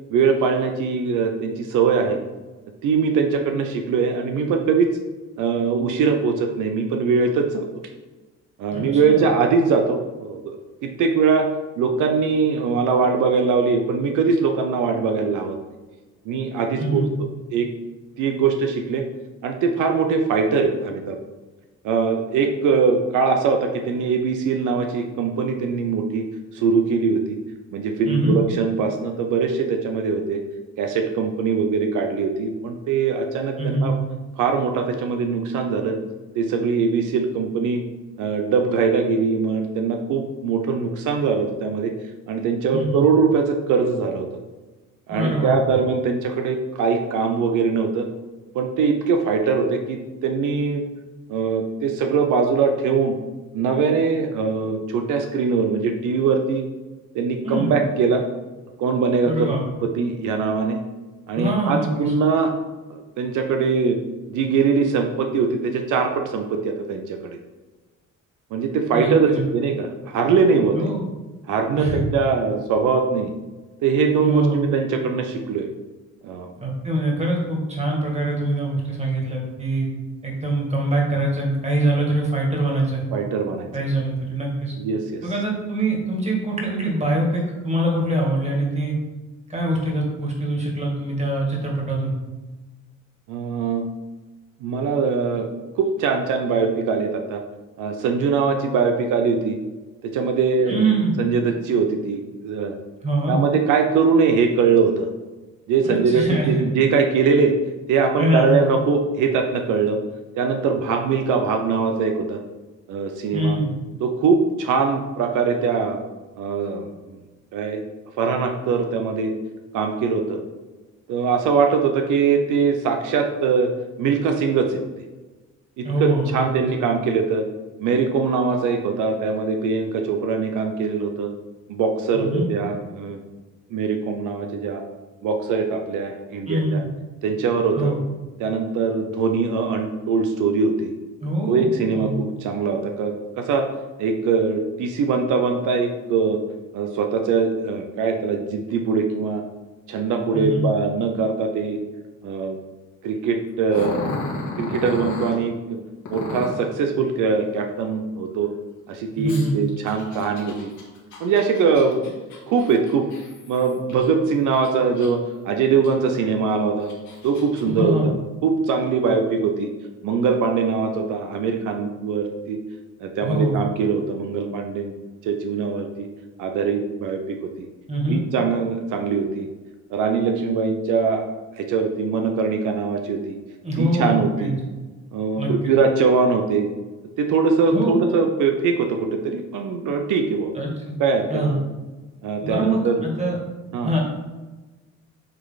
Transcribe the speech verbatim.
वेळ पाळण्याची अ, त्यांची सवय आहे. ती मी त्यांच्याकडनं शिकलोय आणि मी पण कधीच अ, उशिरा पोहोचत नाही. मी पण वेळेतच जातो. अ, मी वेळेच्या अच्छा. आधीच जातो. अ, कित्येक वेळा लोकांनी मला वाट बघायला लावली आहे, पण मी कधीच लोकांना वाट बघायला लावत नाही. मी आधीच हं, हं. पोहोचतो. एक ती एक गोष्ट शिकले आणि ते फार मोठे फायटर आहेत अमिताभ. अ, एक अ, काळ असा होता, की त्यांनी ए-बी-सी-एल नावाची एक कंपनी त्यांनी मोठी सुरू केली होती. म्हणजे फिल्म हं, हं. प्रोडक्शनपासनं तर बरेचसे त्याच्यामध्ये होते. कॅसेट कंपनी वगैरे काढली होती. पण ते अचानक हं, त्यांना हं. फार मोठा त्याच्यामध्ये नुकसान झालं. ते सगळी ए-बी-सी-एल कंपनी अ, डबघाईला गेली. मग त्यांना खूप मोठं नुकसान झालं होतं त्यामध्ये आणि त्यांच्यावर हं, हं. करोडो रुपयाचं कर्ज झालं होतं. आणि अरे त्या बापरे! दरम्यान त्यांच्याकडे काही काम वगैरे नव्हतं. पण ते इतके फायटर होते, की त्यांनी अ, ते सगळं बाजूला ठेवून नव्याने अ, छोट्या स्क्रीनवर म्हणजे टीव्हीवरती त्यांनी हं. कमबॅक केला. कौन बनेगा अरे वाह! करोडपती या नावाने आणि हां, हां. आज नक्कीच. पुन्हा अ, त्यांच्याकडे जी गेलेली संपत्ती होती त्याच्या चारपट संपत्ती आता त्यांच्याकडे. म्हणजे ते फायटरच आहेत बापरे! ते नाही का. हारले नाही बुवा ते. हो. हारणं त्यांच्या स्वभावात नाही. तर हे दोन गोष्टी मी हो. त्यांच्याकडनं शिकलोय. अ, अगदी म्हणजे खरंच खूप छान प्रकारे तुम्ही त्या गोष्टी सांगितल्यात, की एकदम कमबॅक करायचं आणि काही झालं तरी फायटर बनायचं आहे. फायटर बनायचं. काही झालं तरी नक्कीच. येस, मग येस. आता तुम्ही तुमची कुठली कुठली बायोपिक तुम्हाला कुठली आवडली आणि ती काय गोष्टी गोष्टीतून शिकलात तुम्ही त्या चित्रपटातून? अ, मला अ, खूप छान-छान बायोपिक आलेत आता. अ, संजू नावाची बायोपिक आली होती. त्याच्यामध्ये हं. संजय दत्तची होती ती. अ, हां, हां. त्यामध्ये काय करू नये हे कळलं होतं. जे संजय दत्तनी अच्छा. जे काही केलेलं आहे, ते आपण करायला हां. नको हे त्यातनं कळलं. त्यानंतर भाग मिल्खा भाग नावाचा एक होता अ, सिनेमा. हं. तो खूप छान प्रकारे त्या अ, काय फरहान अख्तर त्यामध्ये काम केलं होतं. तर असं वाटत होतं, की ते साक्षात अ, मिल्खा सिंगच आहेत ते. इतकं हो, छान नक्कीच. त्यांनी काम केलं होतं. मेरी कोम नावाचा एक होता. त्यामध्ये प्रियंका चोप्राने काम केलेलं होतं. बॉक्सर हं, होत्या हं. त्या अ, मेरी कोम नावाच्या ज्या बॉक्सर आहेत आपल्या हं, इंडियाच्या, हं. त्यांच्यावर होतं. हो. त्यानंतर धोनी अ अनटोल्ड स्टोरी होती. तो एक हो, सिनेमा हो. खूप चांगला होता. क कसा एक अ, टीसी बनता-बनता एक अ, स्वतःच्या अ, काय त्याला जिद्दीपुढे किंवा हं, छंदापुढे हं. बा न करता ते अ, क्रिकेट अ, क्रिकेटर बनतो आणि एक मोठा सक्सेसफुल क कॅप्टन होतो. अशी ती हं, हं. एक छान कहाणी होती. म्हणजे असे क खूप आहेत खूप. मग भगतसिंग नावाचा जो अजय देवगणचा सिनेमा आला होता. तो खूप सुंदर हां, होता. हां. खूप चांगली बायोपिक होती. मंगल पांडे नावाचा होता. आमिर खानवरती अ, त्यामध्ये हो. काम केलं होतं. मंगल पांडेच्या जीवनावरती आधारित बायोपिक होती. हं, ती हं. चांग चांगली होती. राणी लक्ष्मीबाईंच्या ह्याच्यावरती मनकर्णिका नावाची होती. ती हो, छान होती. नक्कीच. अ, नक्कीच. पृथ्वीराज चव्हाण होते. ते थोडंसं हो. थोडंसं फे फेक होतं कुठेतरी, पण ठीक आहे बुवा. अच्छा. काही हरकत हां. नाही. अ, बरं मग त्यानंतर आता हां. हां.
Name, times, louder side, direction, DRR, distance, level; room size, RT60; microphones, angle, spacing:
voice 1, 0.1-2.2 2.8-4.9 5.4-7.6 8.6-10.6 10.8-15.6 16.3-17.7 18.2-19.0 19.4-21.2 21.8-26.2 26.5-27.4 27.7-30.4 30.8-34.0 34.4-36.0 36.3-37.8 38.2-41.9 42.3-44.3 45.1-48.1 48.5-50.9 51.3-53.1 53.5-56.7 57.1-58.3 58.8-59.5 60.0-60.8 61.3-62.5 62.9-64.0 64.3-67.3 68.5-70.9 71.5-73.3 73.8-75.7 76.2-76.5 83.1-83.7 84.8-85.2 93.3-93.9 94.6-95.5 95.8-97.4 97.8-99.6 100.1-100.9 101.2-102.8 103.3-105.1 105.7-107.5 107.9-110.0 110.4-112.4 112.9-113.6 114.0-116.0 116.4-116.9 117.5-117.8 118.2-119.3 119.7-120.4 121.1-123.7 124.0-125.1 125.8-127.4 127.8-131.3 131.7-133.2 133.7-134.8 135.2-136.8 137.2-138.0 138.4-140.9 141.5-143.6 144.0-146.4 146.7-149.4 149.9-151.8 152.2-152.6 153.0-154.0 154.6-155.5 156.1-158.5 158.9-160.7 161.2-162.1 162.5-163.1 163.5-166.9 167.2-168.2 168.4-169.7 170.0-172.6 173.0-174.9 175.2-176.1 176.4-177.7 178.1-179.5 179.9-181.2 181.6-183.4 183.8-184.5 185.1-186.7 187.2-190.5 191.0-191.3 192.2-193.1 193.7-193.9, right 5 dB, 85° right, 4 dB, 0.7 m, -22 dB
voice 2, 8.7-9.3 16.8-17.1 28.1-28.4 33.6-33.9 42.7-43.0 45.1-45.6 57.4-57.7 59.2-59.6 61.4-62.1 68.9-69.5 70.7-71.0 71.8-72.1 74.2-74.6 76.6-79.9 80.2-83.0 83.7-84.7 85.2-89.0 89.5-92.1 100.7-101.2 103.0-103.4 105.8-106.7 108.2-108.6 113.3-113.7 125.8-126.7 132.1-132.5 136.5-136.9 137.7-138.0 141.2-142.2 150.3-150.7 159.2-159.6 167.7-168.1 173.2-173.6 177.9-178.2 183.6-184.6 185.4-185.7 187.7-188.0 190.5-191.0 191.3-191.6 192.4-193.4 193.8-194.0, right 1 dB, 20° right, -2 dB, 2.1 m, -23 dB
Growling, 153.7-155.4 156.1-156.7 159.3-164.1 164.5-165.3 165.8-165.9 166.6-167.6, left 2 dB, 70° left, 1.8 m, -33 dB
8.2 x 3.3 x 4.0 m, 1.2 s
cardioid pair, 90°, 30 cm